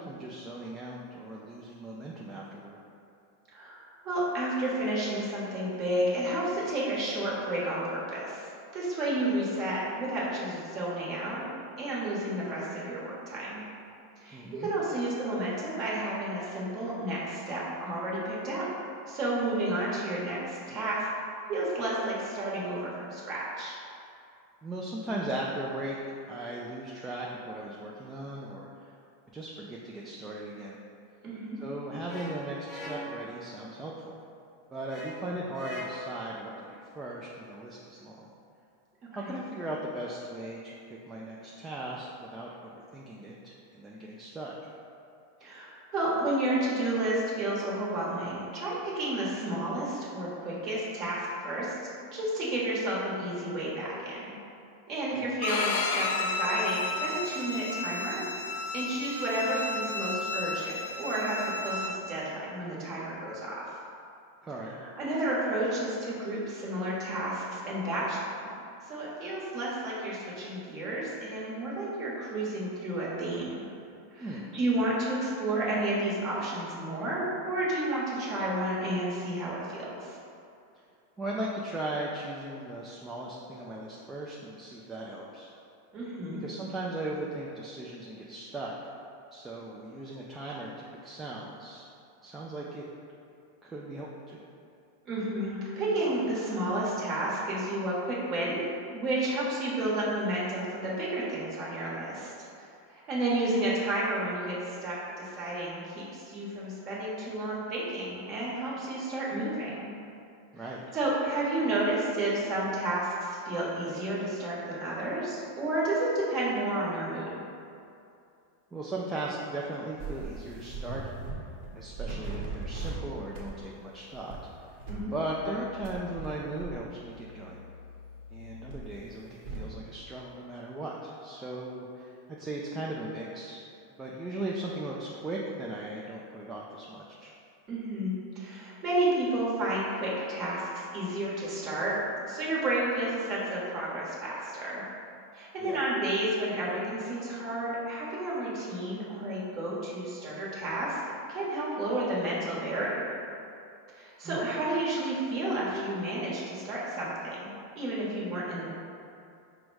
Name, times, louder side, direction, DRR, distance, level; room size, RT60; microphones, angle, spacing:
voice 1, 0.0-2.8 14.3-14.7 24.6-26.0 26.3-28.9 29.3-30.8 31.6-34.1 34.7-38.3 39.1-40.8 41.1-44.6 55.1-55.4 64.4-64.7 74.2-74.5 81.2-85.5 86.4-88.7 89.3-91.8 92.2-92.8 93.6-94.4 110.5-110.8 118.7-121.5 121.7-124.8 125.1-127.6 128.3-133.6 134.0-137.3 145.6-145.8 154.2-154.4, right 1 dB, 10° right, -4 dB, 0.3 m, -38 dB
voice 2, 3.5-11.5 11.8-13.6 14.2-18.7 19.1-21.1 21.5-23.8 31.2-31.6 39.2-39.3 45.4-51.8 52.1-54.3 54.9-58.3 58.7-63.6 64.7-68.4 68.8-73.7 74.1-80.2 85.9-86.4 95.0-98.6 98.9-102.5 102.9-109.9 110.9-117.3 124.9-125.1 137.7-142.0 142.2-144.8 145.3-151.0 151.3-153.2 153.9-158.6, right 1 dB, 30° right, -6 dB, 1.1 m, -31 dB
sound 1, 32.1-33.4 34.9-36.2, equal, 10° left, 0.7 m, -40 dB
Bowed string instrument, 55.4-61.9, left 3 dB, 75° left, 0.5 m, -32 dB
sound 2, 120.0-121.3 121.6-123.0 123.3-123.6 124.1-124.3 124.8-126.3 126.6-129.6, right 3 dB, 55° right, 1.1 m, -40 dB
4.8 x 2.1 x 4.6 m, 2.5 s
supercardioid pair, 155°, 0 cm